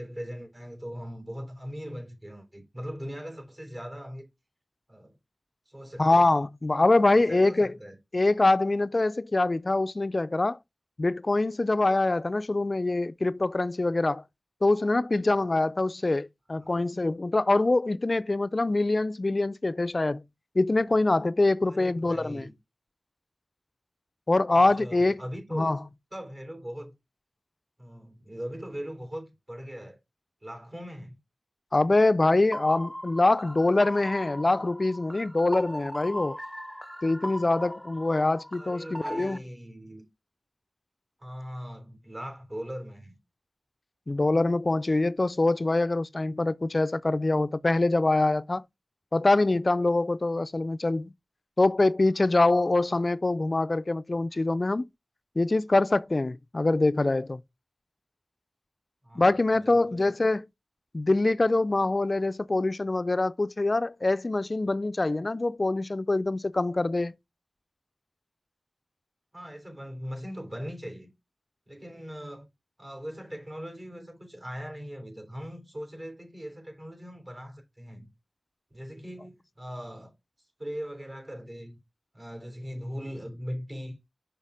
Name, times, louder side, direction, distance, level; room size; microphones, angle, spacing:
voice 1, 0.0-4.3 4.9-5.2 5.7-6.2 7.3-8.0 16.6-16.8 21.6-22.5 24.8-25.8 26.1-26.9 27.8-30.0 30.4-31.2 38.6-40.0 41.2-43.2 59.0-59.3 59.6-60.0 69.3-71.1 71.7-72.5 72.8-78.1 78.7-80.1 80.6-81.8 82.1-84.0, equal, 40° right, 3.2 m, -40 dB
voice 2, 6.0-7.7 8.1-10.6 11.0-14.2 14.6-20.2 20.6-22.5 24.3-25.2 25.5-25.8 31.7-36.4 37.0-39.4 44.1-48.6 49.1-51.1 51.6-54.9 55.4-57.4 59.2-60.4 60.9-67.1, left 2 dB, 55° left, 0.3 m, -24 dB
sound 1, 32.5-39.4, equal, ahead, 0.9 m, -39 dB
5.6 x 5.6 x 4.7 m
wide cardioid pair, 45°, 0 cm